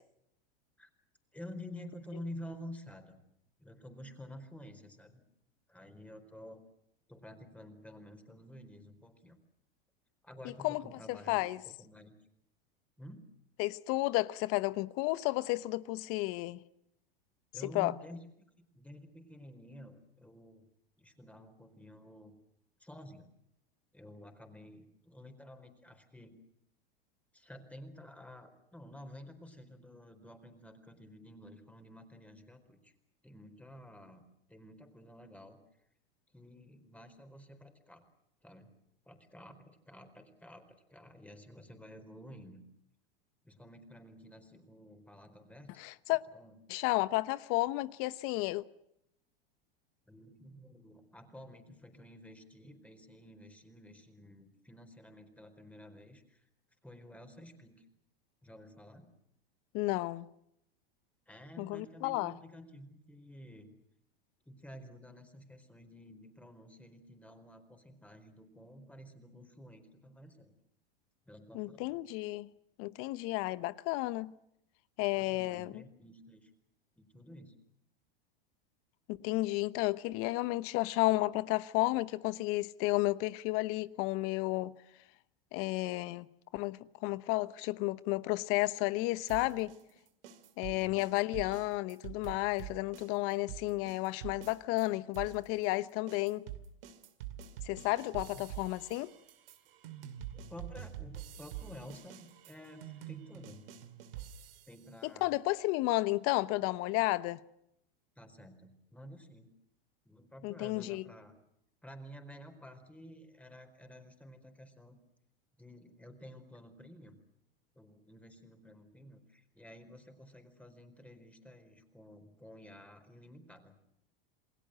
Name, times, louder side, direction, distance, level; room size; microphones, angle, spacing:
voice 1, 1.3-3.2 3.6-5.2 5.7-6.6 7.1-9.4 10.2-12.2 13.0-13.2 17.5-18.2 18.6-20.7 21.0-22.4 22.8-23.3 23.9-26.4 27.3-32.9 33.2-34.2 34.5-35.6 36.3-38.1 38.4-38.7 39.1-42.6 43.4-45.7 46.3-46.5 50.1-56.5 56.8-57.8 58.4-59.1 61.3-63.7 64.5-70.5 71.3-72.0 75.1-76.5 77.0-77.5 98.2-98.4 100.3-103.7 104.7-105.3 108.2-109.5 110.0-111.3 111.8-115.0 115.6-117.2 117.8-123.7, left 1 dB, 5° left, 4.4 m, -51 dB
voice 2, 11.1-11.6 13.6-16.6 17.6-17.9 45.8-46.2 46.7-48.6 59.7-60.3 61.6-62.3 71.5-72.5 72.8-74.3 75.0-75.7 79.1-84.7 85.5-86.3 86.5-89.8 90.6-96.5 97.6-99.1 105.2-107.4 110.4-111.0, left 20 dB, 50° left, 1.0 m, -32 dB
sound 1, 89.3-94.9 95.1-104.9, right 10 dB, 70° right, 2.6 m, -46 dB
29.0 x 20.5 x 7.8 m
hypercardioid pair, 105°, 29 cm